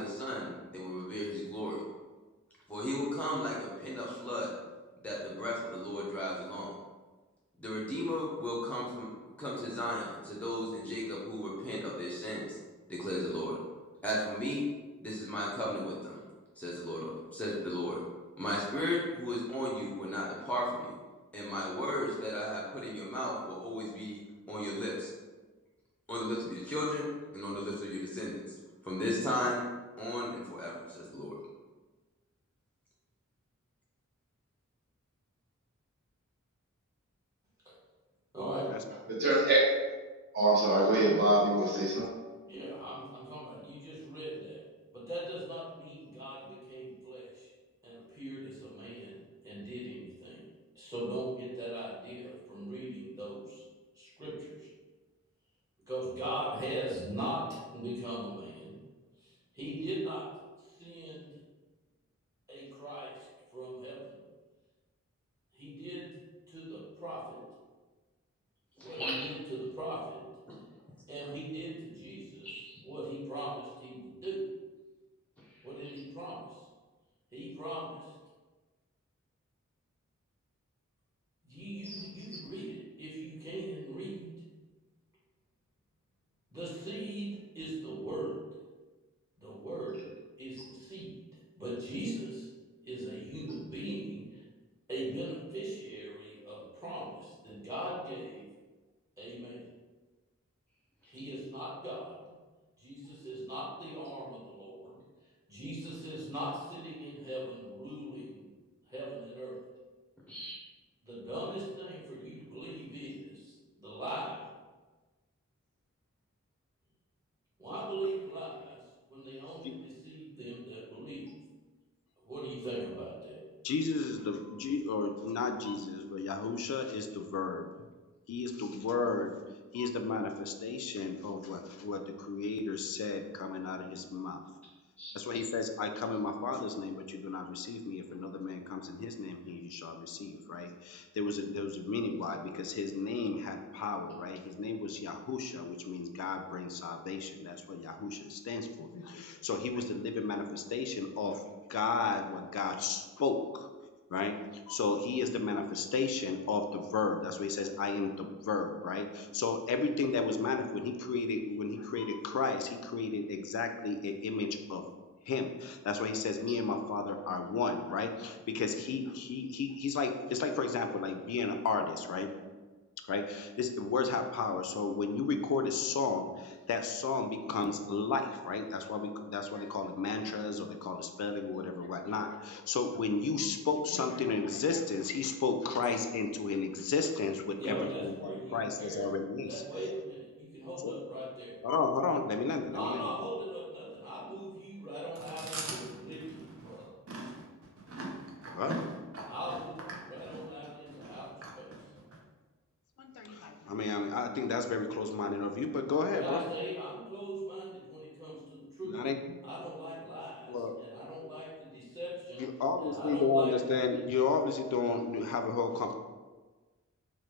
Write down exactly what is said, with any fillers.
His Son, and will reveal his glory. For he will come like a pent-up flood that the breath of the Lord drives along. The Redeemer will come from come to Zion, to those in Jacob who repent of their sins, declares the Lord. As for me, this is my covenant with them, says the Lord. Says the Lord. My spirit who is on you will not depart from you, and my words that I have put in your mouth will always be on your lips, on the lips of your children and on the lips of your descendants, from this time on and forever, says the Lord. All right. But there's, oh, I'm sorry. Go ahead, Bob. You want to say something? Yeah, I'm, I'm talking about, you just read that. But that does not mean God became flesh and appeared as a man and did anything. So don't get that idea from reading those scriptures. Because God has not become a man. He did not send a Christ from heaven. He did to the prophet what he did to the prophet, and he did to Jesus what he promised he would do. What did he promise? He promised, you, you, you can read it if you can read. The seed is the word. The word is the seed. But Jesus is a human being, a beneficiary of a promise that God gave. Amen. He is not God. Jesus is not the arm of the Lord. Jesus is not sitting in heaven ruling heaven and earth. The dumbest thing for you to believe is the lie. Why believe lies when they only deceive them that believe? What do you think about that? Jesus is the, or not Jesus, but Yahusha is the verb. He is the word. He is the manifestation of what, what the Creator said coming out of his mouth. That's why he says, I come in my Father's name, but you do not receive me. If another man comes in his name, he you shall receive, right? There was a there was a meaning why, because his name had power, right? His name was Yahusha, which means God brings salvation. That's what Yahusha stands for. So he was the living manifestation of God, what God spoke. Right? So he is the manifestation of the verb. That's why he says, I am the verb, right? So everything that was manifest, when he created, when he created Christ, he created exactly an image of him. That's why he says, me and my Father are one, right? Because he he he he's like, it's like, for example, like being an artist, right? Right? This, the words have power. So when you record a song, that song becomes life, right? That's why we that's why they call it mantras, or they call it spelling, or whatever, whatnot. So when you spoke something in existence, he spoke Christ into an existence with yeah, everything Christ has already made. Wait a minute, you can hold so, up right there. Hold on, hold on. Let me let me. No, I'm not holding up nothing. I'll move you right on out into the living room, brother. What? I'll move you right on out into outer space. one thirty-five. I mean, I, mean, I think that's very close-minded of you, but go ahead, bro. I say I'm close-minded when it comes to the truth. I don't like lies, well, and I don't like the deception. You obviously don't, don't like understand. You obviously don't have a whole com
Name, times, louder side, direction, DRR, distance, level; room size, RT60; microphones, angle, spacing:
voice 1, 0.0-1.8 2.7-4.5 5.0-6.7 7.6-9.1 9.4-12.6 12.9-13.6 14.0-14.6 15.0-16.2 16.6-18.0 18.4-21.0 21.3-24.2 24.5-25.1 26.1-28.4 28.8-29.6 30.0-31.3 68.8-69.3 72.4-72.8 81.8-82.1 110.3-110.6 135.0-135.1, left 1 dB, 5° left, -5 dB, 0.5 m, -36 dB
voice 2, 38.3-38.7 42.5-44.6 44.9-47.5 47.8-50.4 50.7-53.6 53.9-54.7 55.9-58.8 59.2-60.3 60.8-61.4 62.5-63.3 63.5-64.2 65.5-66.1 66.5-67.4 68.8-70.2 71.1-72.5 72.8-74.4 75.6-76.6 77.3-78.1 81.4-84.3 86.5-88.4 89.4-90.1 90.4-91.1 91.6-92.5 92.8-94.4 94.9-98.5 99.2-99.7 101.1-102.2 102.8-105.0 105.5-108.5 108.9-109.6 111.0-114.5 117.6-118.8 119.1-121.3 122.2-123.4 187.6-189.1 189.5-191.6 192.7-196.9 199.3-201.7 206.1-209.0 209.4-212.4 212.8-214.0, right 1 dB, 15° right, -8 dB, 1.0 m, -41 dB
voice 3, 39.2-39.6 40.3-42.1, right 2 dB, 50° right, -5 dB, 0.9 m, -25 dB
voice 4, 123.6-127.7 128.3-129.3 129.7-134.4 135.1-151.4 151.7-153.7 154.1-154.4 154.7-164.8 165.3-172.3 173.1-187.7 188.0-189.5 190.8-191.0 191.6-193.1 198.5-198.8 203.0-206.4 208.9-209.2 210.5-210.8 212.4-216.0, left 4 dB, 90° left, 10 dB, 0.3 m, -33 dB
Chewing mastication, 195.2-202.2, right 2 dB, 75° right, 0.5 m, -42 dB
3.1 x 2.2 x 3.0 m, 1.3 s
head